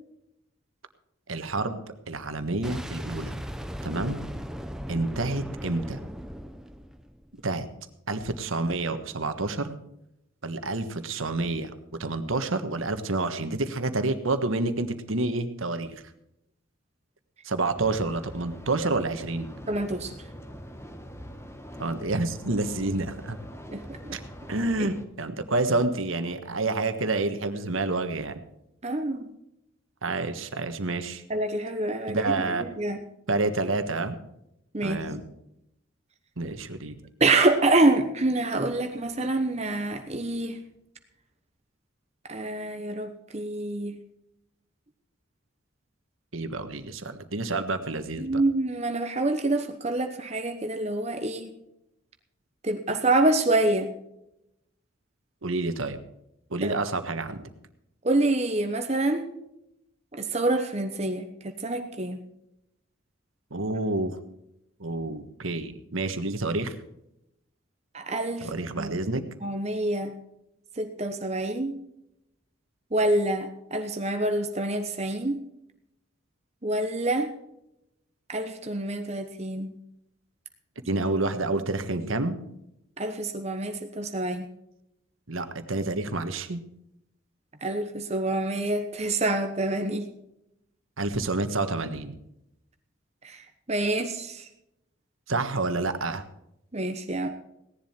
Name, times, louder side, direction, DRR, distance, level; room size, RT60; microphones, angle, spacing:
voice 1, 1.3-3.4 3.8-4.2 4.9-6.0 7.4-7.7 8.1-9.7 10.4-11.7 12.0-16.0 17.4-19.5 21.8-23.4 24.1-24.2 24.5-28.4 30.0-31.2 32.1-32.7 33.3-34.2 34.8-35.2 36.4-37.0 46.3-48.4 55.4-56.0 56.5-57.4 63.5-64.1 64.8-66.8 68.4-69.2 80.9-82.4 85.3-86.6 91.0-92.1 95.3-96.2, right 2 dB, 80° right, 8 dB, 1.4 m, -28 dB
Boom, 2.6-7.5, equal, 5° right, 0.8 m, -37 dB
sound 1, 17.7-25.0, equal, 15° left, 1.2 m, -43 dB
voice 2, 19.7-20.1 23.7-24.2 24.8-24.9 28.8-29.3 31.3-33.0 34.7-35.0 37.2-40.6 42.3-44.0 48.1-51.5 52.6-53.9 56.6-56.8 58.0-59.3 60.1-62.2 67.9-68.5 68.8-68.9 69.4-70.1 70.8-71.8 72.9-75.4 76.6-77.3 78.3-79.7 83.0-84.5 87.6-90.1 93.2-94.5 96.7-97.3, right 2 dB, 35° right, 6 dB, 1.0 m, -27 dB
17.5 x 11.0 x 4.4 m, 0.82 s
head